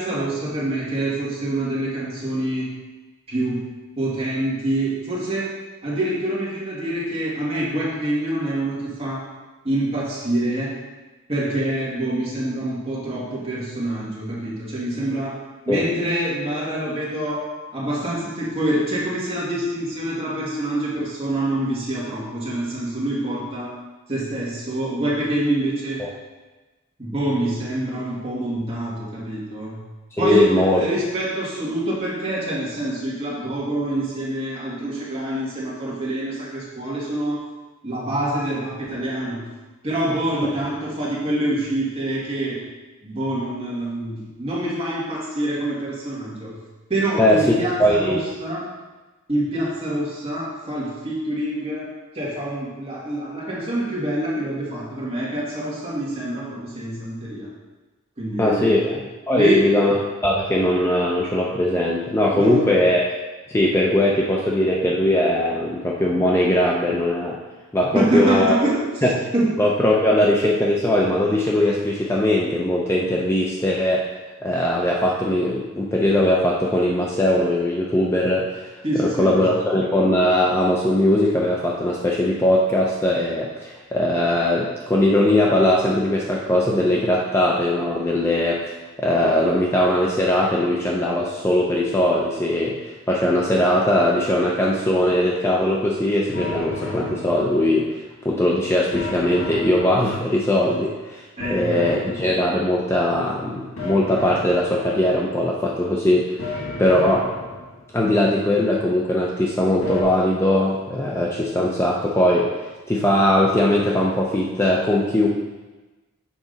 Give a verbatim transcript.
Rosso per me, che è forse una delle canzoni più potenti, forse addirittura mi viene da dire che a me White Canyon è uno che fa impazzire, perché boh, mi sembra un po' troppo personaggio, capito? Cioè mi sembra, mentre Mara lo vedo abbastanza coerente, cioè come se la distinzione tra personaggio e persona non vi sia troppo, cioè nel senso lui porta se stesso, White Canyon invece boh, mi sembra un po' montato, capito? Sì, Poi molto. rispetto assoluto perché, cioè nel senso i Club Dogo insieme al Truce Clan, insieme a Corveleno e Sacre Scuole sono la base del rap italiano. Però boh, ogni tanto fa di quelle uscite che boh, non, non- non mi fa impazzire come personaggio. Però Eh in sì, Piazza poi Rossa, in Piazza Rossa fa il featuring, cioè fa un- la, la- la canzone più bella che lui abbia fatto per me, Piazza Rossa mi sembra proprio senza santeria. ah sì, Quindi, poi mi dà una e puntata che non, non ce l'ho presente. No, comunque sì, per Gue ti posso dire che lui è proprio un money grabber, non è- va proprio, va proprio alla ricerca dei soldi, ma lo dice lui esplicitamente in molte interviste. eh, aveva fatto un periodo aveva fatto con il Masseo, un youtuber, sì, sì, in sì, collaborazione con eh, Amazon Music, aveva fatto una specie di podcast e eh, con ironia parlava sempre di questa cosa delle grattate, no? Delle, eh, lo invitavano alle serate e lui ci andava solo per i soldi, si faceva una serata, diceva una canzone del cavolo così e si prendeva non so quanti soldi, lui appunto lo diceva esplicitamente, io vado per i soldi, e in generale molta, molta parte della sua carriera un po' l'ha fatto così, però al di là di quello è comunque un artista molto valido, eh, ci sta un sacco, poi ti fa ultimamente fa un po' fit con Q,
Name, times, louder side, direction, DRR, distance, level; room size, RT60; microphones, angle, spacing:
voice 1, 0.0-2.7 3.3-3.6 4.0-5.5 5.8-9.2 9.6-10.7 11.3-15.3 15.7-17.4 17.7-23.7 24.1-26.0 27.0-29.8 30.2-37.4 37.8-39.4 39.8-42.6 43.0-46.5 46.9-48.6 49.3-51.9 52.1-57.5 58.2-58.9 59.3-59.7 62.3-62.6 67.9-68.8 69.3-69.5 78.8-79.7 101.4-102.1, right 1 dB, 30° right, -6 dB, 1.9 m, -26 dB
voice 2, 30.2-30.8 47.2-47.4 47.8-48.2 58.4-60.0 60.2-63.1 63.5-67.4 67.7-68.6 69.0-69.1 69.6-74.1 74.4-78.7 79.0-88.7 89.0-107.3 107.9-112.5 112.9-115.3, left 1 dB, 10° left, -3 dB, 0.5 m, -20 dB
sound 1, 96.3-97.9 98.9-100.5 101.4-102.7 103.8-105.1 106.4-107.9 109.8-110.0, left 2 dB, 75° left, 1.6 m, -33 dB
7.2 x 5.1 x 3.9 m, 1.2 s
head